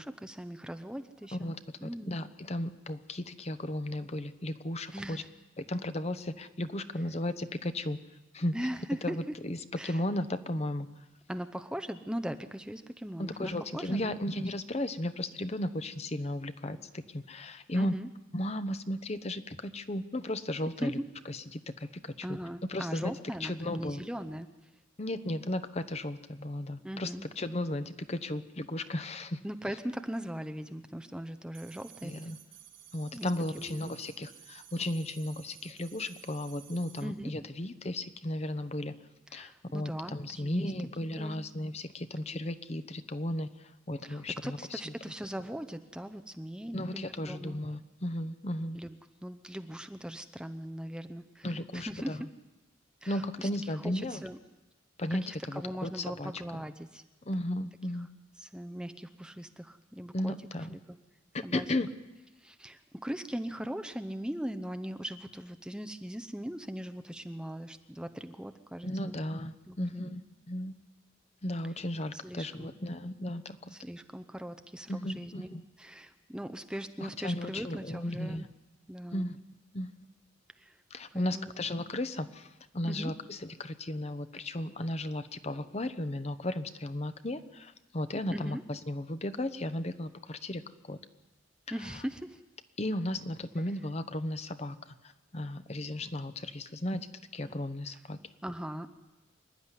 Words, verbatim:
и сами их разводят еще. Вот, вот, вот, М. да. И там пауки такие огромные были, лягушек очень. И там продавался лягушка, называется Пикачу. Это вот из покемонов, да, по-моему. Она похожа? Ну да, Пикачу из Он покемонов. такой Она желтенький. Ну, похожа? я, я не разбираюсь, у меня просто ребенок очень сильно увлекается таким. И он, Мгм. мама, смотри, это же Пикачу. Ну, просто желтая лягушка сидит такая Пикачу. Ага. Ну, А, просто, знаете, желтая так она, чудно прям не было. зеленая. Нет, нет, она какая-то желтая была, да. Просто Мгм. так чудно, знаете, Пикачу, лягушка. Ну, поэтому так назвали, видимо, потому что он же тоже желтый Наверное. Вот, и из там было очень много покемонов. всяких, очень-очень много всяких лягушек было, вот, ну, там Мгм. ядовитые всякие, наверное, были. Ну Вот, да, там есть змеи такие были тоже. разные, всякие там червяки, тритоны. Ой, там Так вообще кто-то много это, всего это было. все заводит, да, вот змей, Ну, вот я например, тоже дома. думаю. Мгм, мгм. Лягу- Ну, лягушек даже странно, наверное. Ну, лягушек, да. Ну, как-то, не Все-таки знаю, для меня вот хочется понятие каких-то, это вот кого можно кот, было собачка. погладить. Мгм, Таких мгм. с мягких, пушистых, либо Ну, котиков, да. либо собачек. Ну, крыски, они хорошие, они милые, но они живут, вот, извините, единственный минус, они живут очень мало, что два-три года, кажется, Ну, да. максимум. Мгм, мгм. Да, очень жаль, когда Слишком, животное, да, так вот. слишком короткий срок Мгм, жизни. мгм. Ну, успеешь, не Хотя успеешь они очень привыкнуть, а уже, умные. да. Мгм, мгм. У нас Поэтому как-то жила как-то. крыса, у нас жила Мгм. крыса декоративная, вот, причем она жила типа в аквариуме, но аквариум стоял на окне, вот, и она там Мгм. могла с него выбегать, и она бегала по квартире как кот. И у нас на тот момент была огромная собака, а, ризеншнауцер, если знаете, это такие огромные собаки. Ага.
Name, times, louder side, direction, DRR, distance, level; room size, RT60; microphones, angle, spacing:
voice 1, 0.0-1.5 1.8-2.1 4.9-5.3 8.5-9.2 9.8-10.0 11.3-14.2 17.7-18.1 20.8-21.0 22.2-24.5 26.8-27.2 29.4-32.3 33.1-33.3 33.5-33.9 37.0-37.3 39.3-40.7 41.2-41.4 44.0-47.6 48.7-51.5 51.7-52.2 53.0-54.4 55.1-57.0 58.4-60.3 60.7-60.8 61.4-61.7 62.4-69.2 69.7-70.1 72.1-72.7 73.7-75.5 75.8-78.5 78.9-79.3 80.6-80.8 81.1-81.5 82.8-83.1 88.3-88.6 91.7-92.4 98.4-98.9, equal, 5° right, 7 dB, 0.7 m, -40 dB
voice 2, 1.3-5.2 5.6-8.0 8.3-8.5 9.0-9.6 9.8-10.9 13.2-17.9 18.3-21.0 21.3-22.3 22.7-23.1 23.4-24.0 25.0-29.4 32.0-32.4 32.9-38.9 39.3-44.9 46.7-48.8 51.4-52.2 53.1-54.2 55.0-56.3 57.3-58.1 60.1-60.7 61.3-61.9 68.8-70.2 70.5-70.7 71.4-73.7 74.9-75.6 77.0-78.5 79.1-79.4 79.7-79.9 80.9-91.0 92.8-97.1 97.3-98.2, left 1 dB, 35° left, 11 dB, 0.9 m, -35 dB
sound 1, 31.5-37.1, right 11 dB, 70° right, 3.7 m, -54 dB
26.0 x 11.5 x 9.9 m, 1.1 s
head